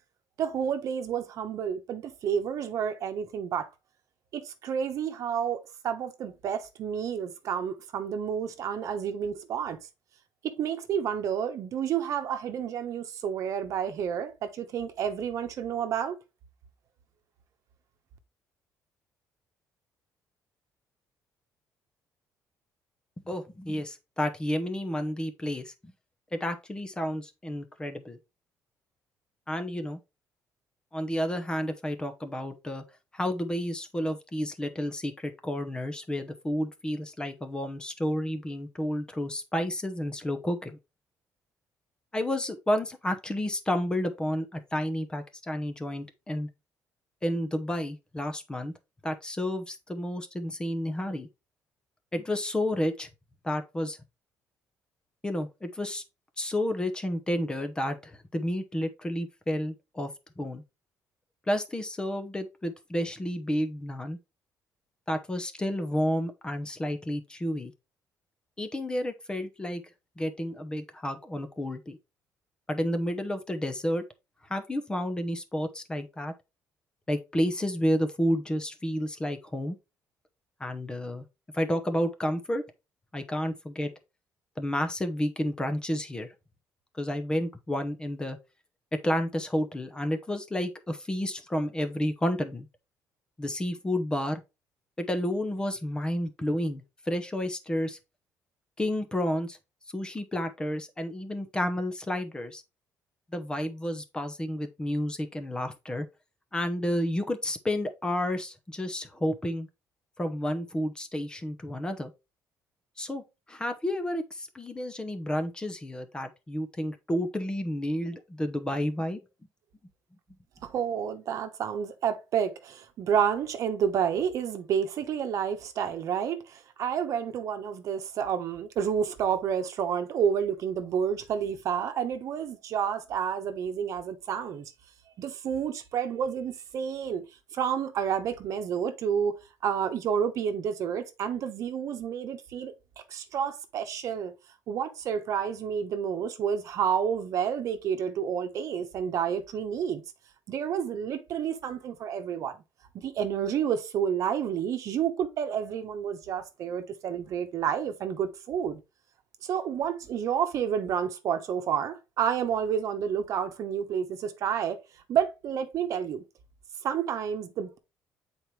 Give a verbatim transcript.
The whole place was humble, but the flavors were anything but. It's crazy how some of the best meals come from the most unassuming spots. It makes me wonder, do you have a hidden gem you swear by here that you think everyone should know about? Oh, yes, that Yemeni Mandi place. It actually sounds incredible. And you know, on the other hand, if I talk about uh, how Dubai is full of these little secret corners where the food feels like a warm story being told through spices and slow cooking. I was once actually stumbled upon a tiny Pakistani joint in in Dubai last month that serves the most insane nihari. It was so rich that was you know it was so rich and tender that the meat literally fell off the bone. Plus, they served it with freshly baked naan that was still warm and slightly chewy. Eating there, it felt like getting a big hug on a cold day. But in the middle of the desert, have you found any spots like that? Like places where the food just feels like home? And uh, if I talk about comfort, I can't forget the massive weekend brunches here because I went one in the Atlantis Hotel and it was like a feast from every continent. The seafood bar, it alone was mind blowing. Fresh oysters, king prawns, sushi platters, and even camel sliders. The vibe was buzzing with music and laughter, and uh, you could spend hours just hopping from one food station to another. So, have you ever experienced any brunches here that you think totally nailed the Dubai vibe? Oh, that sounds epic. Brunch in Dubai is basically a lifestyle, right? I went to one of this um, rooftop restaurant overlooking the Burj Khalifa, and it was just as amazing as it sounds. The food spread was insane, from Arabic mezzo to uh, European desserts, and the views made it feel extra special. What surprised me the most was how well they catered to all tastes and dietary needs. There was literally something for everyone. The energy was so lively, you could tell everyone was just there to celebrate life and good food. So, what's your favorite brunch spot so far? I am always on the lookout for new places to try, but let me tell you, sometimes the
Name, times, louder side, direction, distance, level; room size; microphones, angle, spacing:
voice 1, 0.4-3.7 4.3-9.8 10.4-16.1 120.6-134.7 135.2-137.2 137.5-139.3 139.6-142.7 143.1-144.3 144.7-150.0 150.5-152.6 152.9-158.8 159.4-164.8 165.1-166.2 166.8-167.8, right 8 dB, 60° right, 1.0 m, -30 dB
voice 2, 23.3-25.7 26.3-28.2 29.5-30.0 30.9-32.8 33.1-40.8 42.1-46.5 47.2-48.7 49.0-51.3 52.1-53.1 53.4-54.0 55.2-56.0 56.4-60.1 60.4-60.6 61.5-64.2 65.1-67.7 68.6-69.8 70.2-72.0 72.7-74.0 74.5-76.3 77.1-79.8 80.6-81.3 81.5-82.6 83.1-83.9 84.6-86.3 86.9-88.4 88.9-92.7 93.4-94.4 95.0-98.0 98.8-99.6 99.9-102.6 103.3-106.1 106.5-109.7 110.2-112.1 113.0-113.2 113.5-119.2, equal, 15° left, 0.9 m, -31 dB
7.8 x 4.4 x 3.3 m
cardioid pair, 140°, 6 cm